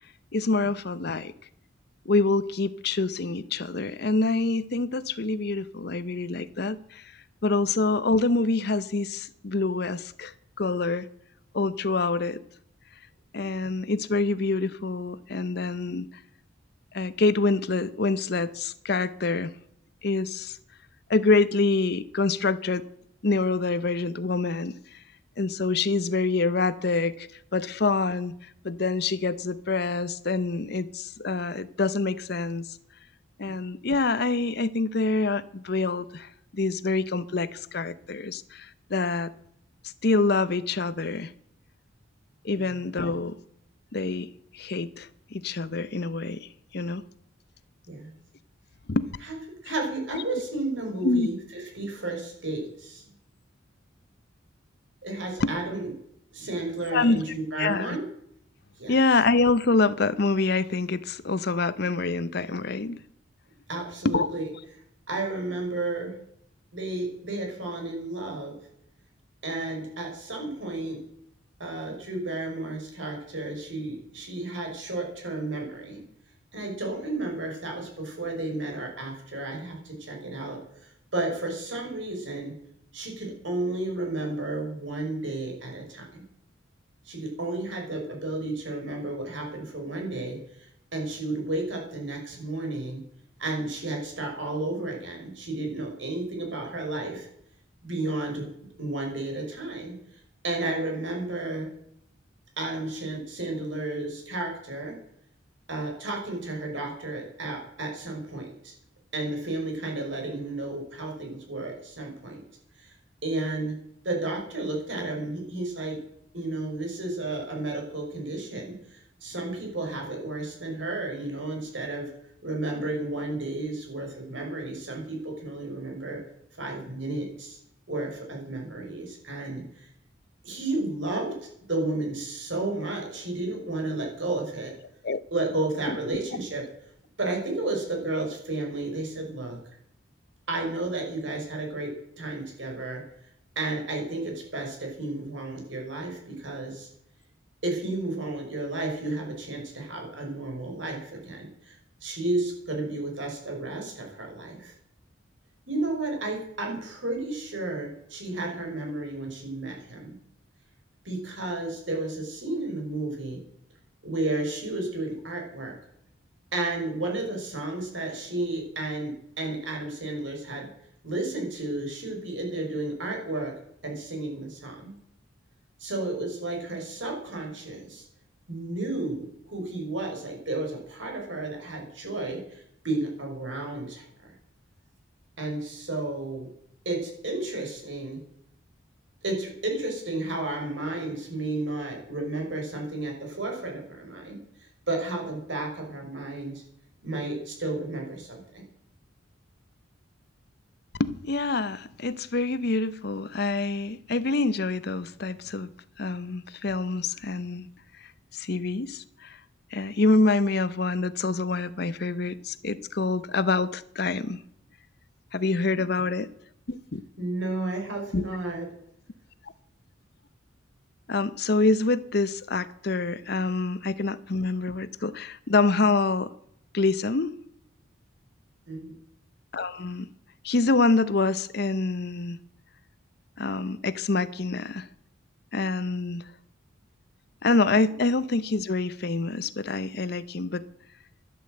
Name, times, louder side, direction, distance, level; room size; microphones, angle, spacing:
voice 1, 0.3-1.3 2.1-7.1 7.4-11.1 11.5-12.4 13.3-16.1 16.9-19.5 20.0-20.6 21.1-22.8 23.2-25.0 25.4-28.3 28.6-32.8 33.4-39.3 39.8-41.3 42.4-43.4 43.9-44.3 44.5-47.0 48.9-49.1 51.0-51.3 55.4-55.5 56.9-57.2 57.6-58.0 58.9-63.0 64.0-64.3 135.0-135.2 135.9-136.0 201.0-205.7 206.0-207.7 208.3-209.4 209.7-214.4 215.3-216.3 216.7-217.0 218.1-218.2 221.1-226.3 226.7-227.3 229.5-230.1 230.4-232.4 233.4-234.9 235.5-236.3 237.4-240.6, left 3 dB, 55° left, 0.7 m, -26 dB
voice 2, 49.6-53.0 55.0-55.9 56.3-58.0 58.8-59.0 63.7-64.5 65.1-66.1 66.7-68.6 69.4-71.0 71.6-76.0 76.5-82.5 82.9-86.2 87.1-93.0 93.4-97.3 97.8-98.5 98.8-100.0 100.4-101.7 102.6-104.9 105.7-108.7 109.1-112.4 112.8-112.9 113.2-113.7 114.0-116.0 116.3-122.1 122.4-126.2 126.6-127.6 127.9-129.9 130.4-134.7 135.3-136.6 137.2-139.6 140.5-143.0 143.6-146.9 147.6-154.7 155.7-160.2 161.0-163.4 164.0-165.8 166.5-170.7 171.0-173.5 173.8-174.9 175.8-178.1 178.5-184.3 185.4-186.5 186.9-188.2 189.2-194.4 194.9-196.6 197.0-198.6 215.7-215.8 217.2-218.7 228.7-228.9, right 2 dB, 80° right, 5.5 m, -32 dB
12.0 x 11.5 x 7.8 m
head